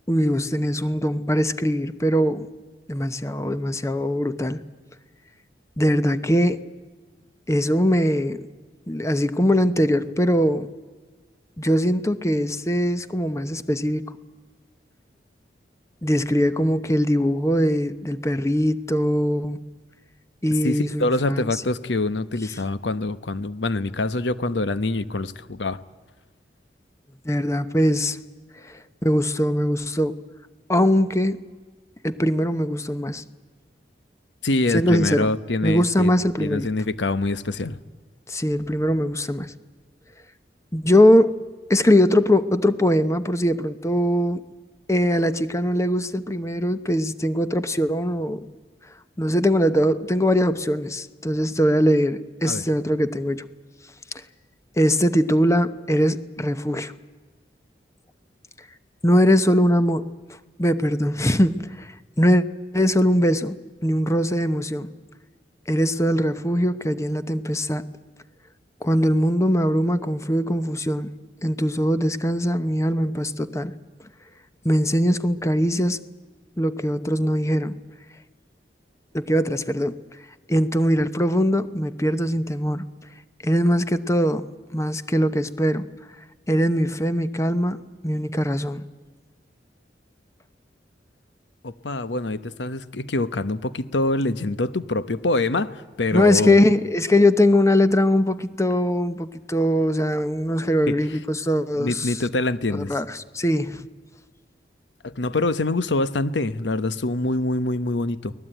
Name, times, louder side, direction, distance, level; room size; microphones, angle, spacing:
voice 1, 0.1-2.5 2.9-4.6 5.8-6.7 7.5-8.4 8.9-10.7 11.6-14.0 16.0-19.6 20.4-21.5 27.2-28.2 28.6-28.7 29.0-30.2 30.7-31.4 32.0-33.2 34.7-35.3 35.6-36.7 38.3-39.5 40.7-41.4 41.7-44.4 44.9-48.4 49.2-53.5 54.8-56.9 59.0-60.1 60.6-62.4 62.7-63.6 63.8-64.9 65.7-67.8 68.8-71.1 71.4-73.7 74.6-76.0 76.6-77.8 79.1-80.0 80.5-82.8 83.4-84.5 84.7-85.9 86.5-88.8 96.1-102.2 102.7-103.9, equal, 15° left, 0.9 m, -21 dB
voice 2, 20.6-25.8 34.4-36.1 36.4-37.8 52.5-52.6 91.6-96.6 100.9-101.0 101.8-102.9 105.0-108.3, left 2 dB, 80° left, 1.0 m, -25 dB
24.0 x 18.0 x 9.1 m
head